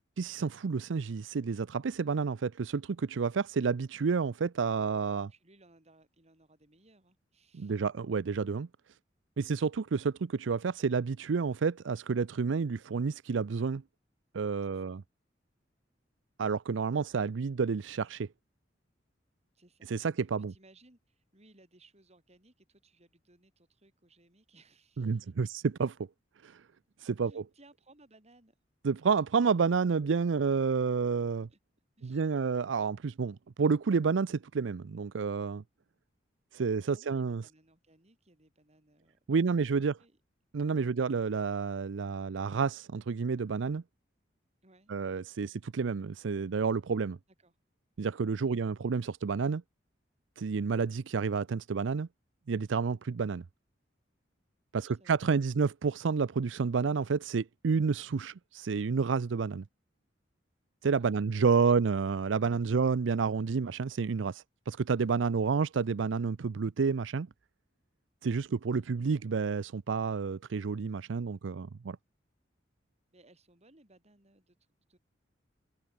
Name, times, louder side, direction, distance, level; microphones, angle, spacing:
voice 1, 0.2-5.3 7.6-8.7 9.4-13.8 14.3-15.0 16.4-18.3 19.9-20.5 25.0-26.0 26.4-26.6 27.0-27.3 28.8-31.5 32.0-35.6 36.5-37.4 39.3-39.9 40.5-43.8 44.9-47.2 48.0-49.6 50.4-52.1 52.5-53.4 54.7-59.6 60.8-67.3 68.2-72.0, right 5 dB, 90° right, 0.5 m, -30 dB
voice 2, 5.3-7.9 14.6-15.0 16.9-17.6 19.5-19.9 20.4-25.5 27.2-28.6 31.5-31.6 32.0-32.6 36.5-40.2 40.8-40.9 44.6-44.9 47.4-47.6 48.4-48.9 54.8-55.6 61.0-61.9 65.3-65.6 68.5-69.3 73.1-74.6 74.9-75.0, right 2 dB, 35° right, 5.5 m, -63 dB
head